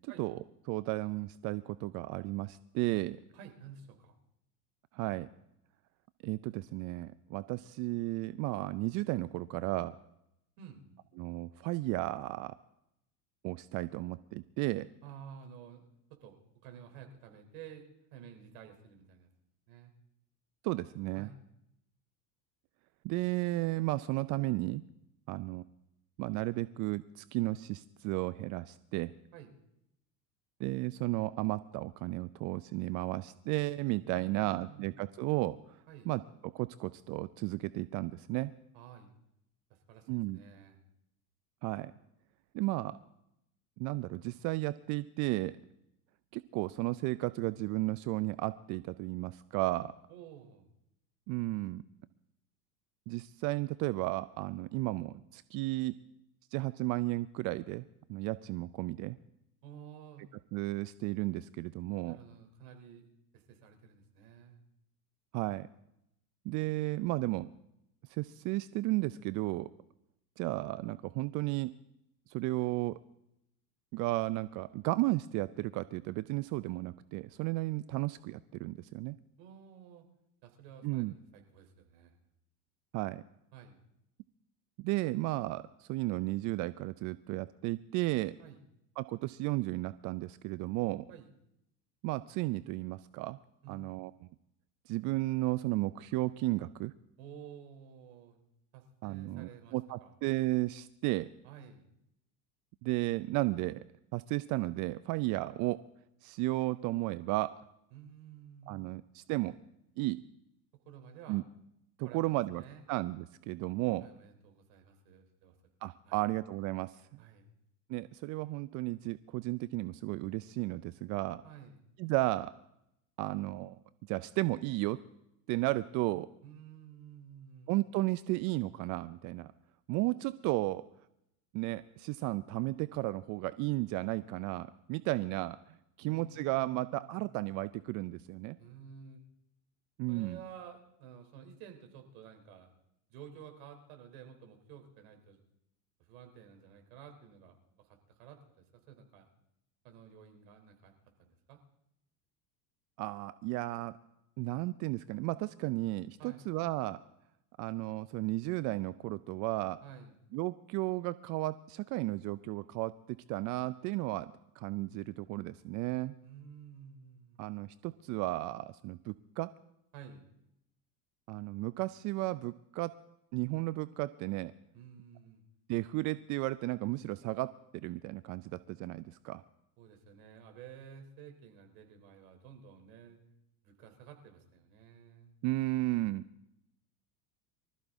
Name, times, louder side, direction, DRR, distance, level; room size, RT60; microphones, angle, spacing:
voice 1, 0.0-3.2 4.9-5.3 6.2-10.0 11.2-12.5 13.4-14.9 20.6-21.3 23.0-24.8 25.3-25.6 26.2-29.1 30.6-35.8 36.1-38.5 40.1-40.4 41.6-41.9 42.5-43.0 43.8-45.5 46.3-49.9 51.3-51.8 53.1-56.0 56.5-57.8 58.1-59.2 60.5-62.2 65.3-65.7 66.5-67.5 68.1-69.7 70.4-71.7 72.3-73.0 73.9-79.2 80.8-81.1 82.9-83.2 84.8-88.3 89.0-91.1 92.0-93.4 93.7-94.1 94.9-96.9 99.0-101.3 102.8-103.8 104.1-105.8 106.2-107.6 108.7-109.6 110.0-110.2 111.3-111.4 112.0-112.6 112.9-114.1 115.8-117.0 117.9-121.4 122.0-122.5 123.2-123.8 124.1-125.0 125.5-126.3 127.7-129.5 129.9-130.8 131.5-135.6 136.0-138.6 140.0-140.4 153.0-153.9 154.4-157.0 157.6-159.8 160.3-166.1 167.4-169.5 171.3-172.9 173.3-174.5 175.7-179.4 185.4-186.2, right 19 dB, 40° right, 15 dB, 0.5 m, -34 dB
voice 2, 3.3-4.2 10.6-10.8 15.0-15.8 16.1-17.9 18.1-19.3 19.7-19.9 21.1-21.4 29.3-29.5 34.0-34.9 35.9-36.1 38.7-39.1 39.9-40.8 50.1-50.7 59.6-60.3 62.1-63.0 63.3-64.6 79.4-80.1 80.4-82.2 83.5-83.8 88.4-88.6 91.1-91.3 93.6-93.9 97.2-98.4 98.7-100.1 101.4-101.9 107.9-108.9 110.7-111.4 112.0-112.8 114.0-115.5 116.0-116.3 117.2-117.5 121.4-121.8 126.4-127.7 136.0-137.4 138.6-139.2 140.1-142.7 143.1-145.4 146.0-149.3 149.8-150.9 151.2-151.6 156.2-156.4 159.8-160.1 166.2-167.4 169.9-170.2 174.7-175.4 179.8-183.2 183.6-185.4, right 8 dB, 60° right, 5 dB, 3.4 m, -52 dB
24.5 x 13.5 x 3.6 m, 0.80 s
hypercardioid pair, 85°, 48 cm